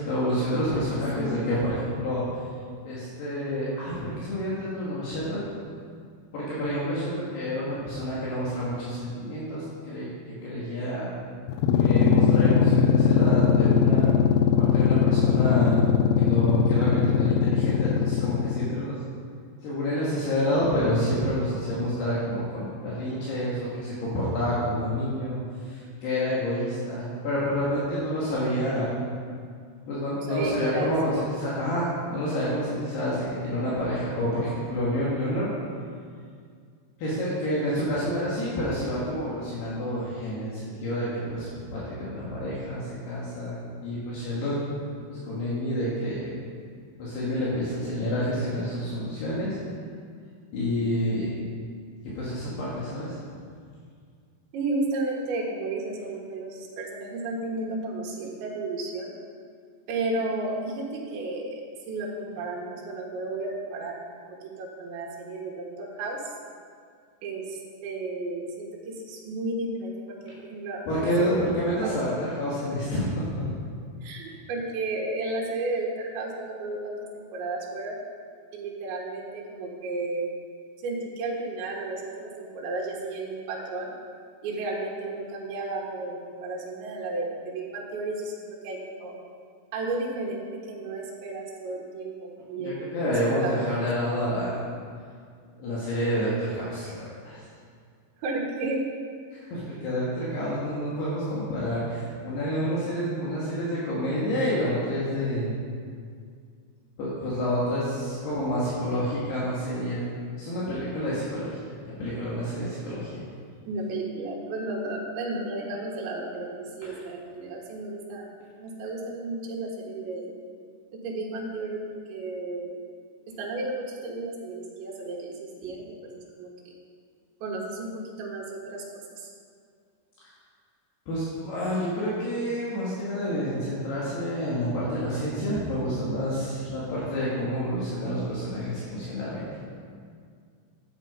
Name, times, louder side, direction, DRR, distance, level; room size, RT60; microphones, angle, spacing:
voice 1, 0.0-2.2 2.8-5.5 6.3-11.1 11.8-14.1 14.6-15.9 16.2-19.0 19.6-25.4 25.7-28.9 29.9-33.2 33.4-35.5 37.0-43.6 43.8-44.6 45.1-46.3 47.0-49.6 50.5-51.4 52.2-53.2 70.9-73.5 92.6-94.6 95.6-97.4 99.3-105.6 107.0-110.0 110.4-111.7 112.0-113.2 116.8-117.0 131.1-139.4, equal, 70° left, -8 dB, 3.9 m, -28 dB
sound 1, 11.5-18.8, left 7 dB, 85° left, 2.2 m, -21 dB
voice 2, 30.3-30.9 54.5-59.1 59.9-64.0 64.4-66.3 67.2-70.0 70.2-71.5 71.8-72.0 74.0-78.0 78.5-80.3 80.8-83.9 84.4-89.2 89.7-93.9 98.2-98.8 113.7-118.3 118.6-120.3 121.0-121.8 122.1-122.7 123.4-126.5 127.4-128.8 129.2-129.3, right 2 dB, 85° right, -3 dB, 3.9 m, -33 dB
12.0 x 8.9 x 5.1 m, 2.1 s
omnidirectional pair, 5.1 m